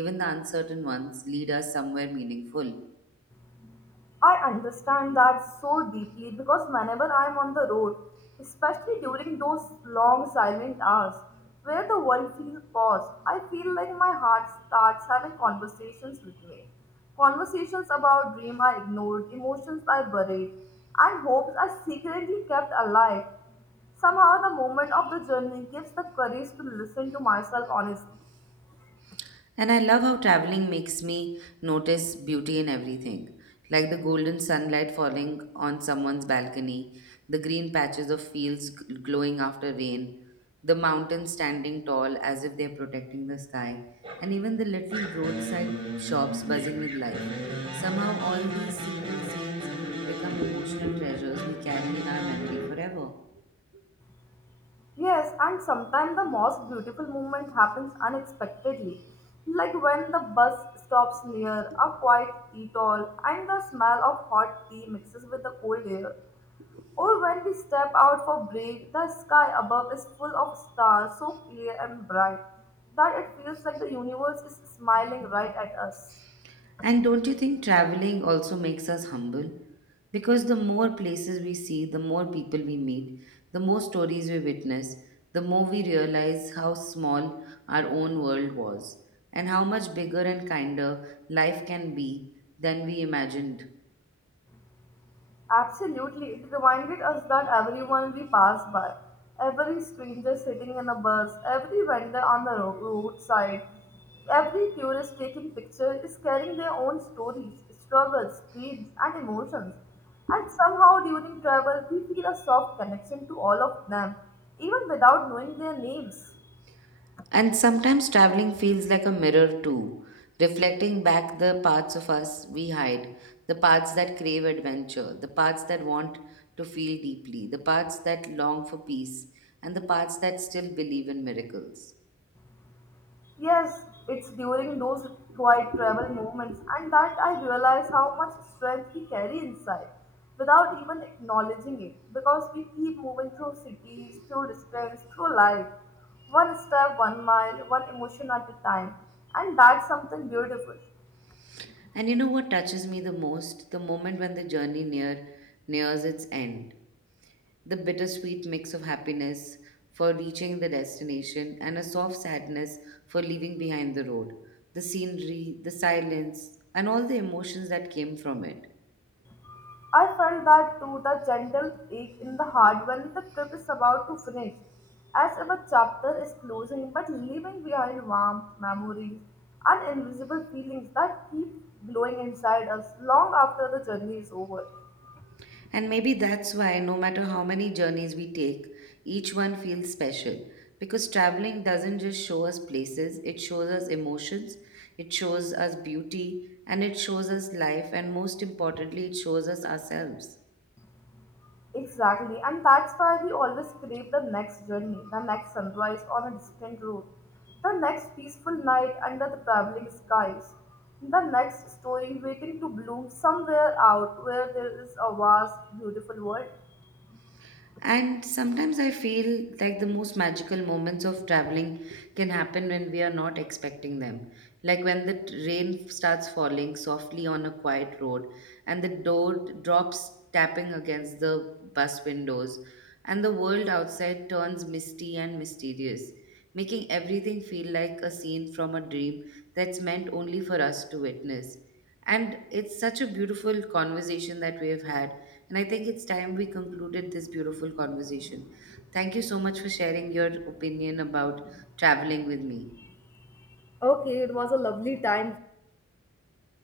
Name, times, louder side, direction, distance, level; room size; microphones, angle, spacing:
voice 1, 0.0-2.8 29.2-33.3 33.7-40.1 40.6-43.8 44.2-47.2 47.8-49.6 50.0-53.1 76.4-76.5 76.8-79.6 80.1-83.1 83.5-84.9 85.3-88.9 89.3-92.2 92.6-93.7 110.3-110.4 117.3-126.2 126.6-129.1 129.6-131.7 136.0-136.1 136.5-136.7 144.0-144.2 151.5-155.3 155.7-156.6 157.7-159.4 160.0-164.3 164.7-166.4 166.7-168.6 185.4-190.4 190.8-200.2 217.4-232.6 233.0-236.0 236.5-239.2 239.6-241.4 242.1-245.1 245.5-251.4 251.8-252.7, right 3 dB, 60° right, 1.5 m, -28 dB
voice 2, 4.2-8.0 8.4-11.2 11.6-16.2 16.4-16.6 17.2-20.5 20.9-23.3 24.0-28.0 55.0-59.0 59.5-66.2 67.0-72.4 73.0-74.5 74.8-75.9 95.5-99.0 99.4-103.6 104.3-107.5 107.9-109.7 110.3-114.2 114.6-116.1 133.4-133.8 134.1-138.3 138.6-139.9 140.4-145.7 146.3-148.9 149.3-150.8 169.4-174.5 175.1-179.2 179.6-181.5 181.8-185.2 201.7-207.0 207.6-210.4 211.0-211.6 211.8-216.5 253.8-255.4, left 2 dB, 10° left, 0.6 m, -26 dB
sound 1, 44.0-44.3 44.9-52.7, equal, 25° right, 4.9 m, -34 dB
24.0 x 11.0 x 9.9 m
head